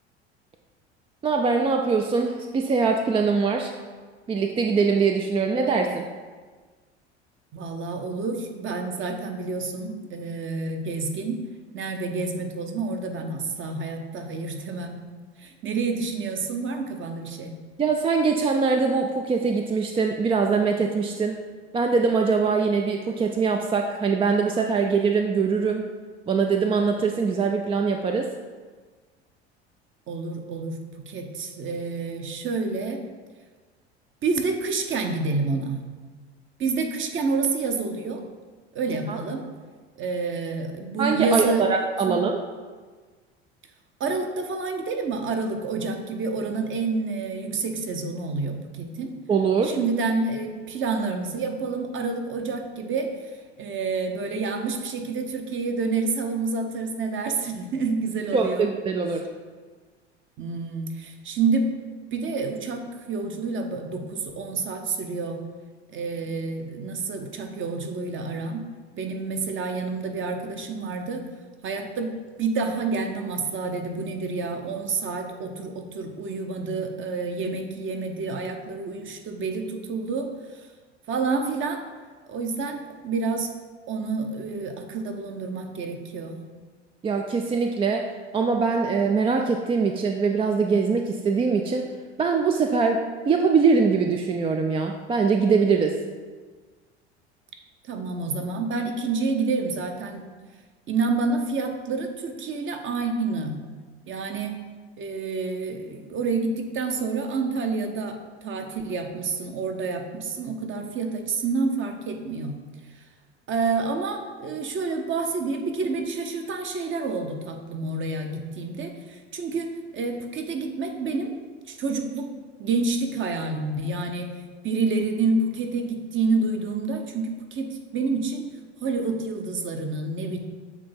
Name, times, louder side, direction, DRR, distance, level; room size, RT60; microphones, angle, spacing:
voice 1, 1.2-3.7 4.3-6.1 17.8-21.4 21.7-25.9 26.3-28.3 39.1-39.2 41.0-42.4 49.3-49.7 58.3-59.3 87.0-88.0 88.3-91.9 92.2-95.9, right 5 dB, 15° right, 3 dB, 0.3 m, -22 dB
voice 2, 7.5-11.4 11.7-15.1 15.4-17.6 30.1-30.8 31.1-33.0 34.2-35.9 36.6-38.2 38.7-39.5 40.0-41.6 42.0-42.2 44.0-49.1 49.6-58.6 60.4-61.7 62.1-65.4 65.9-68.7 69.0-71.2 71.6-80.7 81.1-81.8 82.3-83.5 83.9-86.4 97.8-100.3 100.9-103.6 104.1-104.6 105.0-112.6 112.9-113.0 113.5-121.3 121.7-122.3 122.6-124.3 124.6-128.5 128.8-130.4, right 4 dB, 35° right, 5 dB, 0.9 m, -28 dB
7.4 x 3.4 x 3.9 m, 1.4 s
hypercardioid pair, 70°, 34 cm